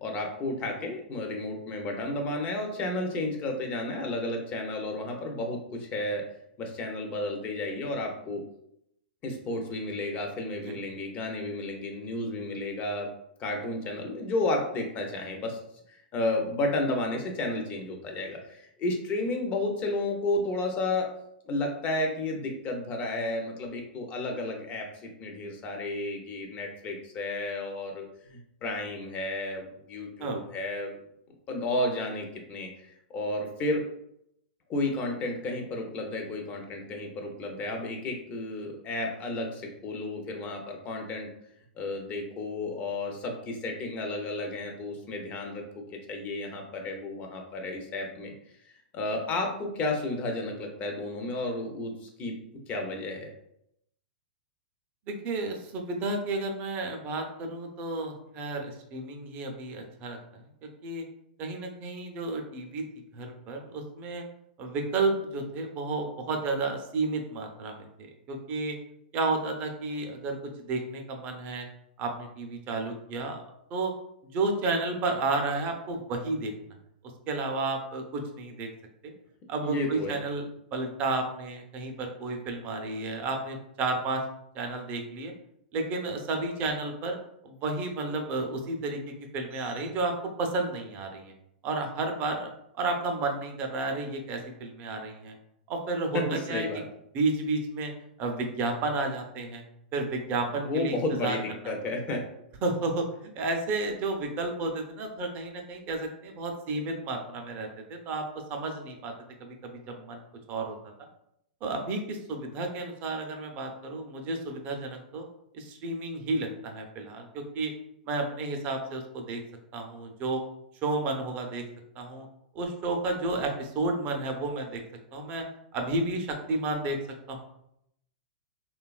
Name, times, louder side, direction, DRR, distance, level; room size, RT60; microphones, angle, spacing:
voice 1, 0.0-6.2 6.6-8.4 9.2-13.1 13.4-15.6 16.1-21.1 21.5-31.0 31.5-32.9 33.1-33.8 34.7-41.3 41.8-45.6 45.9-48.3 48.9-52.3 52.7-53.3 79.6-80.2 96.1-96.8 100.6-102.2, left 2 dB, 30° left, 2 dB, 0.6 m, -32 dB
voice 2, 55.1-61.1 61.4-62.8 63.1-64.2 64.6-68.8 69.1-71.7 72.0-73.4 73.7-73.9 74.2-76.5 77.3-78.7 79.0-79.1 79.5-80.5 80.7-84.2 84.5-85.3 85.7-87.2 87.4-91.3 91.6-92.5 92.7-95.3 95.7-96.7 97.1-97.9 98.2-99.6 99.9-101.4 101.6-101.7 102.1-102.2 102.6-103.1 103.3-109.1 109.4-110.2 110.5-110.8 111.6-115.3 115.5-117.7 118.1-119.4 119.7-120.4 120.8-121.6 122.0-122.3 122.5-124.8 125.1-125.5 125.7-127.0 127.3-127.4, right 3 dB, 35° right, 3 dB, 0.5 m, -32 dB
2.9 x 2.2 x 2.3 m, 0.76 s
hypercardioid pair, 120°, 5 cm